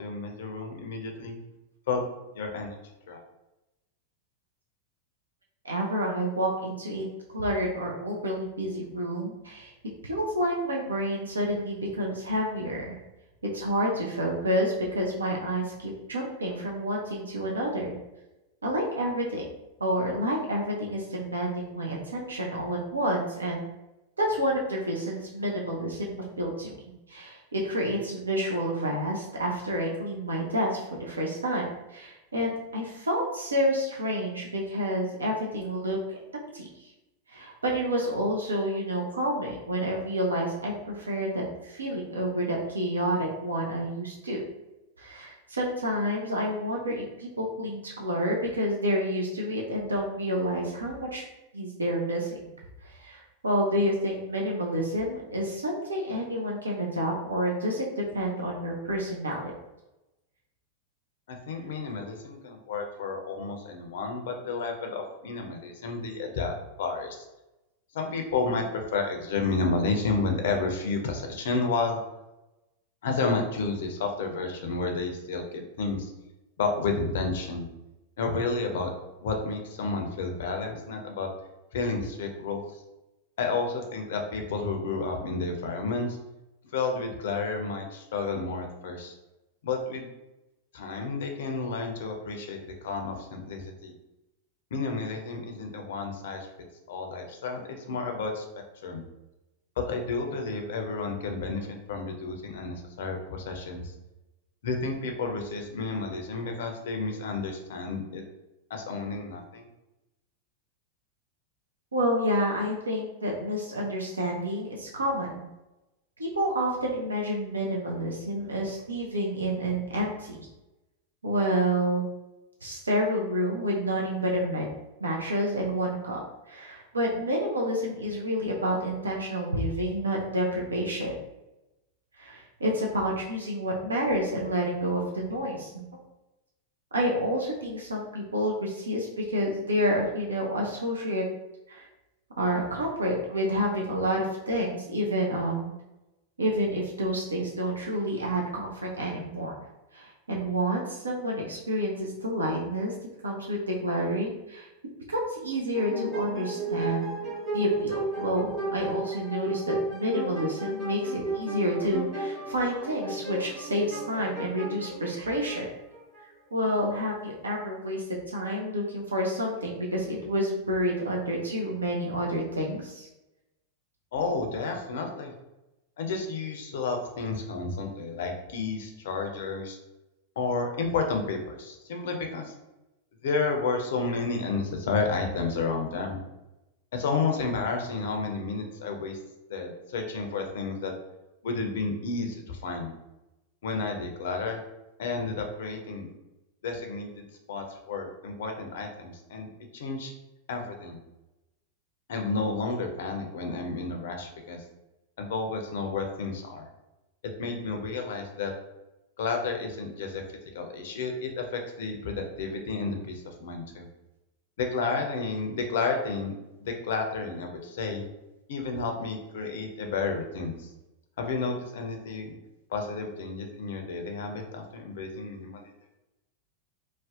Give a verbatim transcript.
room in the room immediately felt your energy drop. Whenever I walk into a cluttered or overly busy room, it feels like my brain suddenly becomes heavier. It's hard to focus because my eyes keep jumping from one thing to another. I like everything, or like everything is demanding my attention all at once, and that's one of the reasons minimalism appealed to me. It creates visual rest after I clean my desk for the first time. And I felt so strange because everything looked empty. But it was also, you know, calming when I realized I prefer that feeling over that chaotic one I used to. Sometimes I wonder if people cling to clutter because they're used to it and don't realize how much peace they're missing. Well, do you think minimalism is something anyone can adopt or does it depend on your personality? I think minimalism can work for almost anyone, but the level of minimalism they adopt varies. Some people might prefer extreme minimalism with every few possessions, while others might choose a softer version where they still keep things, but with intention. It's really about what makes someone feel balanced, not about feeling strict rules. I also think that people who grew up in the environments filled with clutter might struggle more at first, but with time they can learn to appreciate the calm of simplicity. Minimalism isn't a one size fits all lifestyle, it's more about spectrum. But I do believe everyone can benefit from reducing unnecessary possessions. Do you think people resist minimalism because they misunderstand it as owning nothing? Well, yeah, I think that misunderstanding is common. People often imagine minimalism as living in an empty, well, sterile room with nothing but a ma- mattress and one cup. But minimalism is really about intentional living, not deprivation. It's about choosing what matters and letting go of the noise. I also think some people resist because they're, you know, associate or comfort with having a lot of things, even um even if those things don't truly add comfort anymore. And once someone experiences the lightness that comes with decluttering, it becomes easier to understand the appeal. Well, I also noticed that minimalism makes it easier to find things, which saves time and reduce frustration. Well, have you ever wasted time looking for something because it was buried under too many other things? Oh, definitely. I just used to love things constantly, like keys, chargers, or important papers, simply because there were so many unnecessary items around them. It's almost embarrassing how many minutes I wasted searching for things that would have been easy to find. When I declutter, I ended up creating designated spots for important items, and it changed everything. I no longer panic when I'm in a rush because I always know where things are. It made me realize that clutter isn't just a physical issue, it affects the productivity and the peace of mind too. Decluttering, decluttering, decluttering, I would say, even helped me create a better routines. Have you noticed anything positive changes in your daily habits after embracing minimalism?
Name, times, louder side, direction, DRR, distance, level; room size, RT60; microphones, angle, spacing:
voice 1, 0.0-1.4 1.9-2.0 2.4-2.8 3.1-3.2 61.3-67.3 67.9-72.0 73.0-76.1 76.6-77.7 78.2-78.9 79.2-81.3 81.7-82.8 83.4-86.2 86.7-89.2 89.6-90.1 90.7-93.9 94.7-96.5 96.9-98.4 98.8-99.0 99.9-103.9 104.6-108.2 108.7-109.7 174.1-175.3 176.0-179.8 180.4-182.5 183.2-186.2 186.9-189.2 189.5-190.9 191.4-192.9 193.6-194.6 195.0-196.1 196.6-199.5 199.7-200.1 200.5-201.0 202.1-204.6 205.2-206.7 207.4-208.5 209.2-213.9 214.6-216.3 216.6-218.0 218.5-220.7 221.2-222.3 222.7-225.7, left 4 dB, 60° left, 3 dB, 0.4 m, -31 dB
voice 2, 5.6-7.1 7.3-9.7 10.0-13.0 13.4-18.0 18.6-19.5 19.8-23.6 24.2-36.9 37.3-44.4 45.0-51.2 51.5-52.4 52.8-59.5 111.9-115.3 116.2-120.5 121.2-122.1 122.6-124.7 125.0-126.2 126.5-131.1 132.2-135.9 136.9-141.3 141.7-141.9 142.4-145.7 146.4-149.5 149.9-152.9 153.2-154.7 155.1-157.2 157.5-165.7 166.2-168.0 168.3-173.1, equal, 75° right, -2 dB, 0.4 m, -29 dB
sound 1, 155.7-166.2, right 2 dB, 25° right, 0.9 m, -34 dB
2.5 x 2.0 x 2.4 m, 0.97 s
figure-of-eight pair, 90°, 0 cm